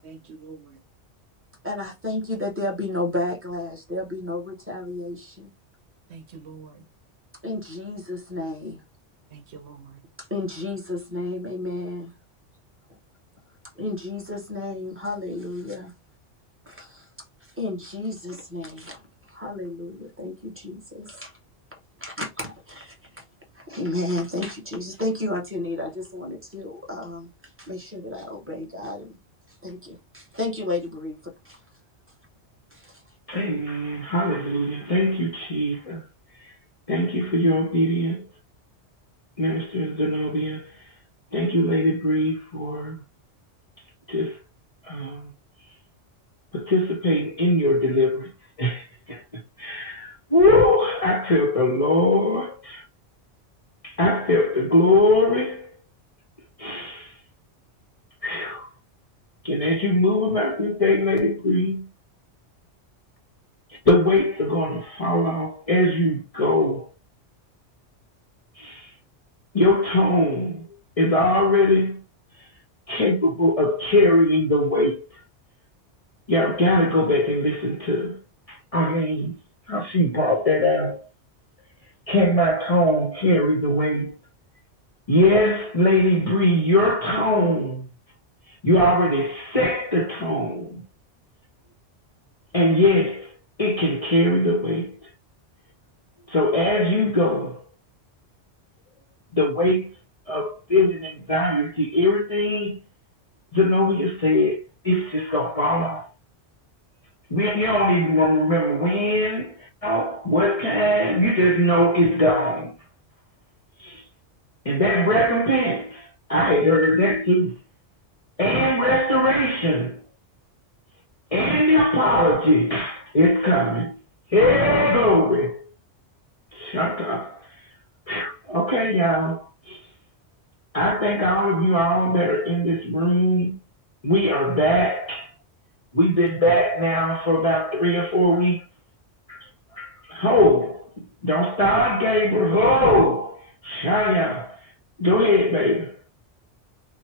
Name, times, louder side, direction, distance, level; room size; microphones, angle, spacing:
voice 1, 0.0-0.8 6.1-6.8 9.3-10.0, right 5 dB, 70° right, 0.8 m, -44 dB
voice 2, 1.6-5.5 7.4-8.8 10.2-12.1 13.7-15.9 16.7-17.1 17.6-19.0 19.3-21.3 22.0-23.2 23.5-27.3 27.6-29.1 29.6-31.2 31.4-31.6 32.7-33.0, left 2 dB, 10° right, 1.0 m, -32 dB
voice 3, 33.3-36.0 36.9-38.3 39.4-40.7 41.3-43.0 44.1-44.4 44.9-45.3 46.5-48.3 48.6-52.8 53.8-55.7 56.6-57.1 58.2-58.7 59.4-61.9 63.9-66.9 68.6-68.9 69.5-70.7 71.0-72.0 72.9-75.1 76.3-78.2 78.5-79.4 79.7-81.0 82.1-84.2 85.1-87.9 88.6-90.8 92.5-93.3 93.6-95.0 96.3-97.6 99.4-99.9 100.3-102.8 103.5-106.1 107.3-112.7 113.8-114.0 114.7-117.5 118.4-120.0 121.3-124.0 124.3-125.6 126.5-127.5 128.1-129.8 130.7-133.6 134.0-135.3 135.9-138.6 139.3-139.5 139.7-144.6 145.0-145.9, left 1 dB, 40° left, 0.6 m, -21 dB
3.0 x 2.2 x 4.2 m
omnidirectional pair, 1.2 m